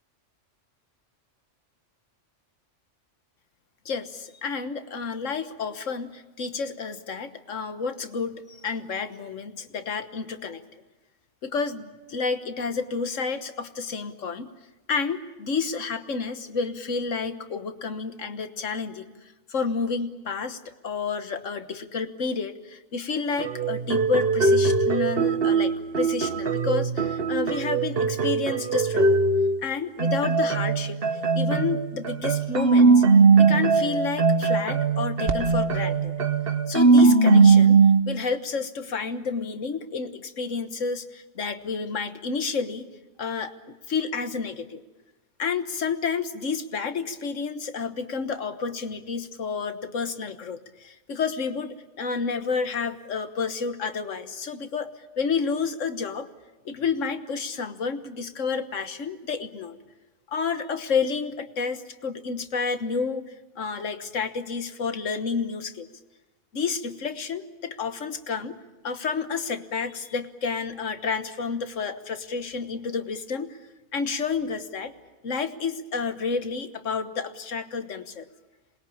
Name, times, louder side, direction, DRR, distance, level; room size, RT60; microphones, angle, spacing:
voice 1, 3.8-10.6 11.4-14.5 14.9-19.0 19.5-29.2 29.6-33.0 33.4-36.1 36.7-42.9 43.2-44.8 45.4-56.3 56.6-59.8 60.3-65.9 66.5-68.6 68.8-73.6 73.9-74.9 75.2-78.3, left 5 dB, 80° left, 9 dB, 1.7 m, -30 dB
sound 1, 23.4-29.6 30.0-38.0, right 4 dB, 50° right, 1.4 m, -20 dB
27.0 x 21.0 x 8.6 m, 1.2 s
omnidirectional pair, 1.3 m